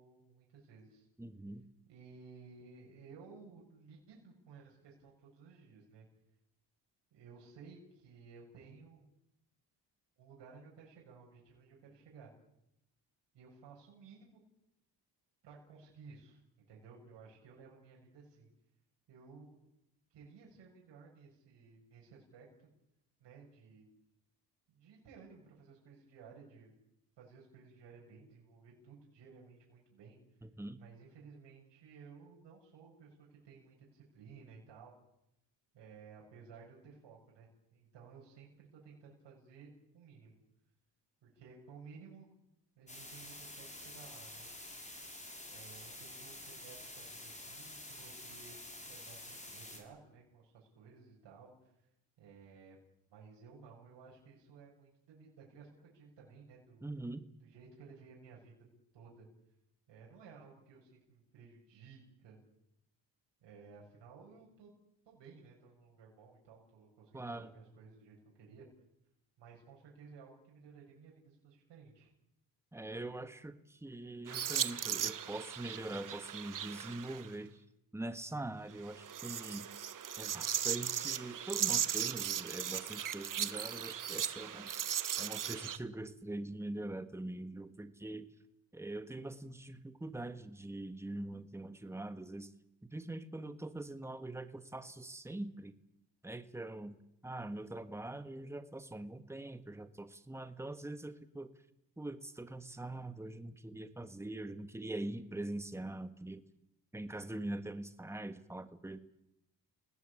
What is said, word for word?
muitas vezes. Uhum. E eu lido com essa questão todos os dias, né? Eu sei que eu tenho um lugar onde eu quero chegar, um objetivo onde eu quero chegar. E eu faço o mínimo para conseguir isso, entendeu? Eu acho que eu levo a minha vida assim. Eu queria ser melhor nesse, nesse aspecto, né? De, de ter ânimo para fazer as coisas diárias, de fazer as coisas diárias bem, desenvolver tudo diariamente muito bem. Uhum. Mas infelizmente eu não sou uma pessoa que tem muita disciplina e tal, é, apesar de eu ter foco, né? Então eu sempre estou tentando fazer o mínimo, porque com o mínimo a gente ainda consegue chegar lá, né? É, não sei se você deve fazer assim, se você é bastante regrado, né, com as suas coisas e tal, é, mas eu não, eu acho que isso é muito da, minha- da criação que eu tive também, né, do, Uhum. do jeito que eu levei a minha vida toda. É, não é algo que eu sinto que me prejudica. É, afinal, eu tô, tô bem, né? Tô num lugar bom e tal, tô conseguindo Claro. resolver as coisas do jeito que eu queria. Mas com certeza é algo que melhoraria minha vida se fosse diferente. É, eu acho que exatamente, eu eu posso melhorar, eu posso me desenvolver nessa área. Eu acho que é bastante. Todos nós temos é bastante coisa que melhorar, mas acho que essa é uma, é uma coisa que eu gostaria de melhorar também, viu? Porque é, eu tenho bastante dificuldade de, de me manter motivado, às vezes, e principalmente quando eu estou fazendo algo já que eu faço sempre, né? Que é o, ah, meu trabalho eu já faço há um bom tempo, eu já estou acostumado, então às vezes eu fico. Putz, estou cansado, hoje eu não queria fazer, hoje eu não queria ir presencial, eu queria ficar em casa dormindo até mais tarde, falar com a per-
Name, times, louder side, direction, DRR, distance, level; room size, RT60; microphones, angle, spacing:
voice 1, 0.0-1.1 1.9-6.0 7.1-9.1 10.2-12.3 13.3-14.4 15.4-18.5 19.1-19.6 20.1-22.7 23.2-23.9 24.7-26.7 27.2-30.2 30.8-34.9 35.7-40.4 41.2-42.3 42.8-44.5 45.5-48.6 48.8-51.9 52.2-52.8 53.1-56.9 57.4-58.5 58.9-59.3 59.9-62.4 63.4-64.8 65.1-68.7 69.4-72.1, right 5 dB, 75° right, -2 dB, 7.2 m, -56 dB
voice 2, 1.2-1.7 30.4-30.8 56.8-57.3 67.1-67.5 72.7-77.5 77.9-79.7 80.2-84.7 85.2-88.3 88.7-92.5 92.8-95.7 96.2-97.0 97.2-101.5 102.0-106.4 106.9-109.0, right 2 dB, 5° right, 10 dB, 1.6 m, -43 dB
sound 1, 42.9-49.8, left 1 dB, 15° left, 6.5 m, -49 dB
sound 2, 74.3-77.3 78.9-85.8, right 9 dB, 45° right, 1.4 m, -37 dB
29.5 x 19.0 x 8.6 m, 0.85 s
cardioid pair, 105°, 42 cm